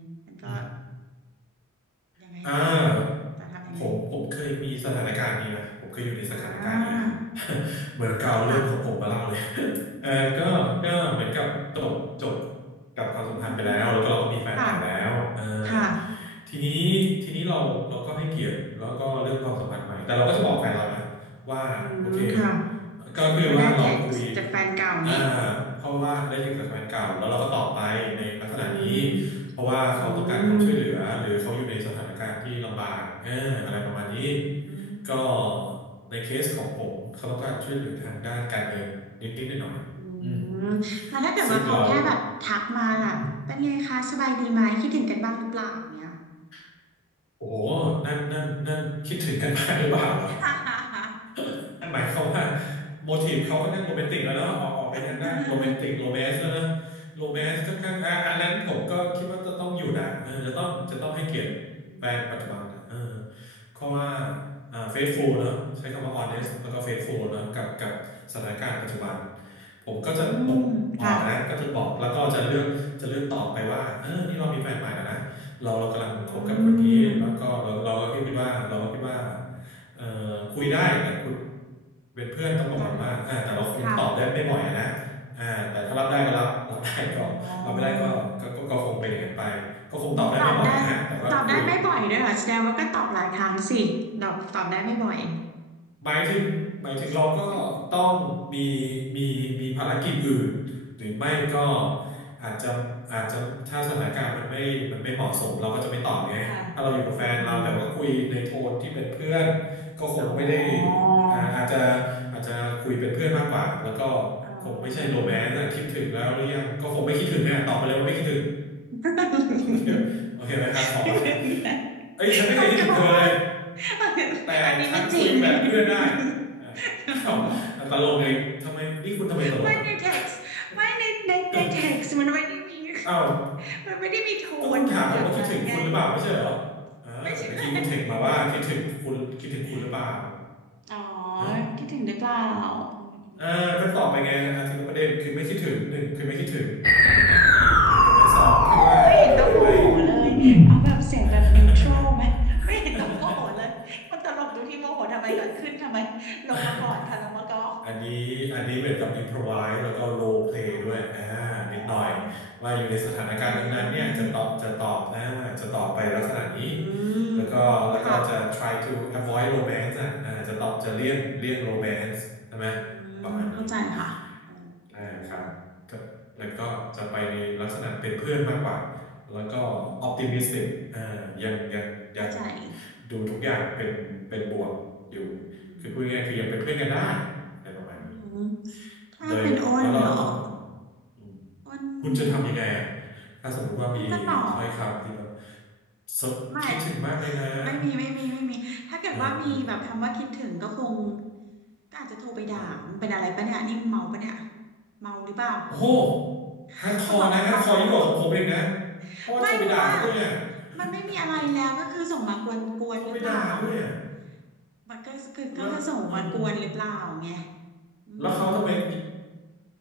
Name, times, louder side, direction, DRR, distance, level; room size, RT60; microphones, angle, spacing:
voice 1, 0.3-0.6 2.2-2.6 3.4-4.0 6.3-7.2 8.5-8.7 10.4-10.5 13.4-13.8 14.5-14.8 15.6-16.0 21.8-22.6 23.5-24.0 24.3-25.2 27.8-28.2 28.6-29.2 29.9-30.8 34.0-35.1 39.9-46.2 50.4-51.2 54.9-55.7 57.3-57.7 61.4-61.6 61.9-62.1 66.3-66.5 69.9-71.2 76.0-77.3 82.7-83.0 83.8-84.0 86.8-88.1 90.1-90.9 91.3-95.4 97.5-97.6 106.4-106.7 107.2-107.8 110.2-111.5 114.5-115.4 118.9-120.0 120.7-121.8 122.3-123.3 123.8-125.7 126.0-126.3 126.7-127.6 129.4-133.1 133.6-136.0 137.2-138.4 139.7-139.9 140.9-144.0 149.0-158.0 160.7-160.8 161.2-162.4 163.5-164.3 166.1-167.5 168.0-168.2 172.7-174.2 174.5-175.5 179.6-179.9 180.2-180.5 182.2-182.7 185.4-186.0 187.9-188.6 189.2-190.3 191.7-192.3 193.9-194.6 196.5-196.8 197.6-201.2 201.9-204.3 205.0-205.6 206.7-208.1 209.1-210.1 210.7-213.8 214.9-217.4 218.1-218.8, right 2 dB, 50° right, 4 dB, 0.4 m, -27 dB
voice 2, 2.4-3.1 3.7-7.0 7.4-11.5 11.8-12.4 13.0-15.8 16.5-21.0 21.5-22.4 23.1-24.3 25.0-34.4 34.7-35.7 36.1-39.8 40.2-40.5 41.5-42.0 43.1-43.2 46.5-46.6 47.4-50.4 51.3-61.5 62.0-64.4 64.7-67.9 68.3-70.5 71.0-81.4 82.1-91.7 96.0-106.5 106.8-110.9 111.3-114.3 114.6-118.5 119.9-120.0 120.4-121.2 122.2-123.3 124.5-126.2 126.6-126.8 127.1-129.8 130.1-130.2 131.5-131.6 133.0-133.4 134.6-136.6 137.0-140.3 141.4-141.5 143.4-146.8 147.9-150.0 151.4-152.0 152.6-152.7 152.9-153.3 156.5-156.8 157.8-166.8 167.3-172.1 172.5-172.8 173.2-173.7 174.9-175.4 175.9-176.0 176.4-180.7 180.9-184.7 185.1-185.4 185.8-187.2 187.6-188.1 188.8-188.9 189.2-190.4 191.2-191.4 192.0-195.6 196.1-196.4 196.7-197.8 199.1-199.7 202.6-202.7 205.7-206.1 206.8-208.7 209.3-210.4 210.7-210.9 213.0-213.9 215.5-215.7 216.0-216.6 218.2-218.9, left 1 dB, 65° left, -3 dB, 1.1 m, -27 dB
sound 1, 146.8-152.6, left 1 dB, 15° left, 0.4 m, -16 dB
4.5 x 3.0 x 3.1 m, 1.2 s
head